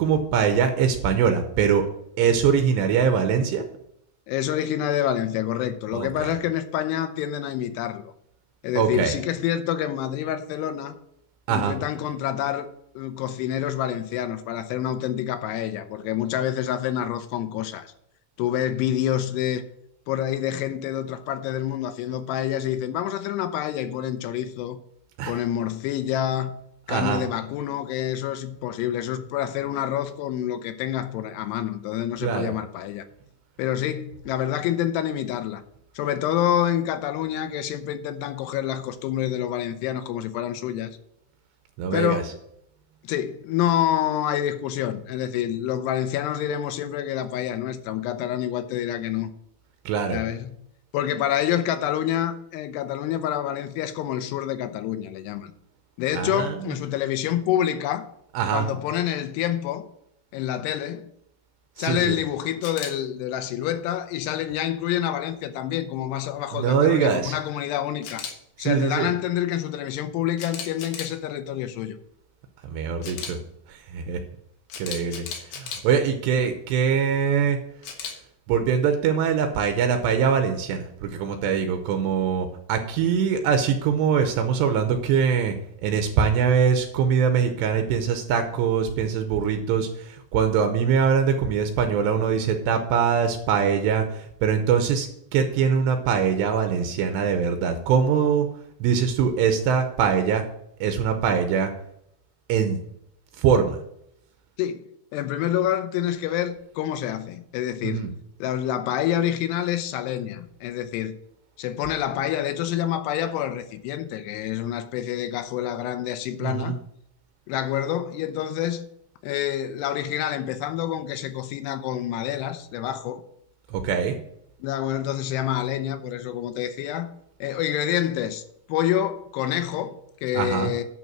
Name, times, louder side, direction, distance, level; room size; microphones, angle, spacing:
voice 1, 0.0-1.9 2.2-3.6 5.9-6.3 8.8-9.2 11.5-11.7 25.2-25.4 26.9-27.2 32.2-32.5 41.8-42.2 49.9-50.2 56.1-56.6 58.4-58.7 61.8-62.2 66.5-67.4 68.6-69.1 72.6-73.4 73.7-74.2 74.8-75.3 75.5-77.6 78.5-85.6 85.8-98.5 98.8-100.4 100.8-101.7 102.5-102.8 103.4-103.8 107.8-108.1 116.4-116.7 123.7-124.2 130.3-130.7, right 7 dB, 80° right, 2.8 m, -23 dB
voice 2, 4.3-8.1 8.6-11.0 11.5-17.9 18.4-19.6 20.1-24.8 25.3-26.6 26.9-33.1 33.6-35.6 36.0-41.0 41.9-42.3 43.1-49.3 50.1-50.7 50.9-55.5 56.0-58.1 58.5-59.9 60.3-61.1 61.8-68.2 68.6-72.0 104.6-104.8 105.1-108.1 108.4-111.2 111.6-116.8 117.5-118.9 119.2-123.2 124.6-127.1 127.4-128.4 128.7-130.8, left 11 dB, 80° left, 2.6 m, -27 dB
Camera, 62.6-62.9 68.0-68.3 70.4-71.1 73.0-73.3 74.7-75.8 77.8-78.1, left 7 dB, 65° left, 2.6 m, -34 dB
11.0 x 4.7 x 6.3 m
omnidirectional pair, 5.3 m